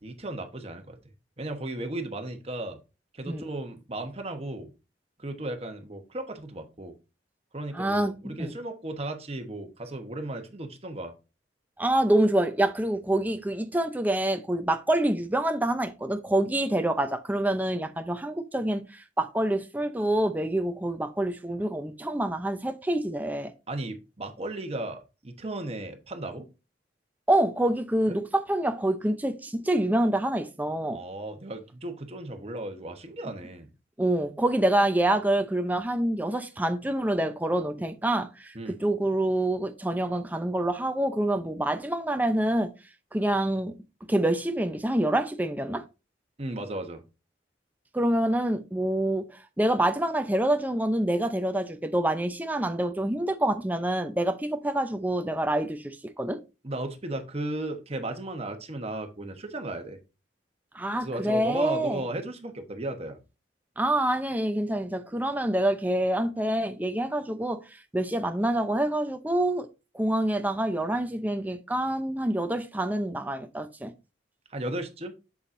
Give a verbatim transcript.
이태원 나쁘지 않을 것 같아. 왜냐면 거기 외국인도 많으니까 걔도 음. 좀 마음 편하고 그리고 또 약간 뭐 클럽 같은 것도 많고 그러니까 뭐 아, 우리끼리 술 먹고 다 같이 뭐 가서 오랜만에 춤도 추던가. 아, 너무 좋아요. 야, 그리고 거기 그 이태원 쪽에 거기 막걸리 유명한 데 하나 있거든. 거기 데려가자. 그러면은 약간 좀 한국적인 막걸리 술도 먹이고 거기 막걸리 종류가 엄청 많아. 한 세 페이지 돼. 아니 막걸리가 이태원에 판다고? 어, 거기 그 그래? 녹사평역 거기 근처에 진짜 유명한 데 하나 있어. 아 내가 그쪽 그쪽은 잘 몰라가지고 아 신기하네. 어, 거기 내가 예약을 그러면 한 여섯 시 반쯤으로 내가 걸어 놓을 테니까 음. 그쪽으로 저녁은 가는 걸로 하고 그러면 뭐 마지막 날에는 그냥 걔 몇 시 비행기지? 한 열한 시 비행기였나? 음 맞아 맞아. 그러면은 뭐 내가 마지막 날 데려다 주는 거는 내가 데려다 줄게. 너 만약에 시간 안 되고 좀 힘들 것 같으면은 내가 픽업해가지고 내가 라이드 줄 수 있거든? 나 어차피 나 그 걔 마지막 날 아침에 나가고 그냥 출장 가야 돼. 아, 그래서 저 너가 그래. 너가 해줄 수밖에 없다. 미안하다 야. 아, 아니야, 아니, 괜찮아, 괜찮아. 그러면 내가 걔한테 얘기해가지고 몇 시에 만나자고 해가지고 공항에다가 열한 시 비행기니까 한 여덟 시 반은 나가야겠다, 그치? 한 여덟 시쯤?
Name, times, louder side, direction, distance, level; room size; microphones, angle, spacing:
voice 1, 0.0-1.0 1.4-2.8 3.1-4.7 5.2-6.9 7.5-11.1 23.7-26.5 28.1-28.2 30.9-33.7 38.5-38.8 46.4-47.0 56.6-60.0 61.0-63.2 74.5-75.1, right 1 dB, 35° right, 1.2 m, -35 dB
voice 2, 7.7-8.5 11.8-23.5 27.3-31.0 34.0-42.7 43.1-43.7 44.1-45.8 47.9-49.3 49.6-56.4 60.7-62.0 63.8-67.6 67.9-69.7 69.9-73.9, right 1 dB, 10° right, 0.6 m, -26 dB
7.2 x 7.0 x 2.6 m
head